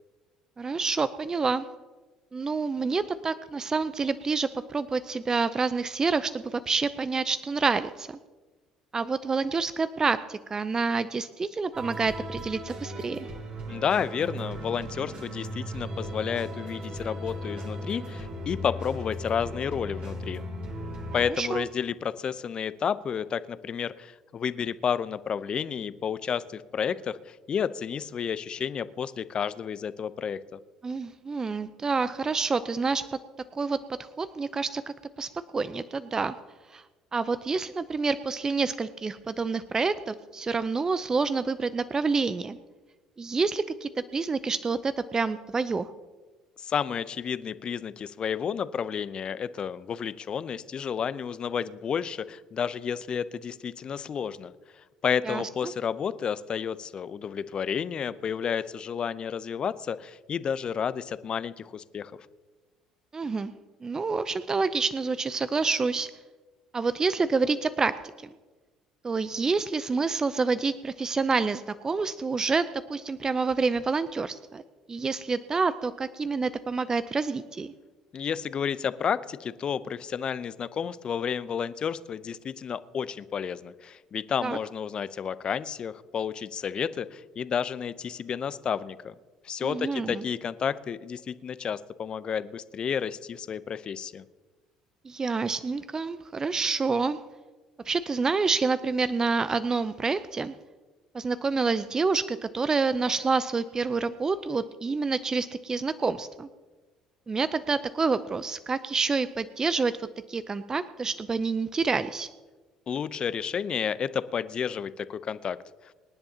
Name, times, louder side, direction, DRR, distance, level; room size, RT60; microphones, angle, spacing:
voice 1, 0.6-1.7 2.3-8.2 8.9-13.3 21.3-21.7 30.8-33.1 33.5-33.8 34.2-36.3 36.7-36.8 37.1-42.6 43.2-45.9 55.3-55.5 63.1-63.5 63.8-66.1 66.7-68.3 69.0-74.6 74.9-77.7 84.4-84.6 89.6-90.2 95.0-97.2 97.8-100.5 101.1-106.5 107.3-112.3, right 4 dB, 25° right, 13 dB, 0.6 m, -28 dB
sound 1, 11.7-21.2, equal, 55° right, 4.2 m, -37 dB
voice 2, 13.7-20.4 21.1-30.6 46.6-54.5 55.0-62.1 78.1-89.1 89.4-94.2 112.9-115.6 115.8-115.9, left 7 dB, 45° left, 16 dB, 0.7 m, -31 dB
26.5 x 10.5 x 2.9 m, 1.3 s
hypercardioid pair, 55°, 2 cm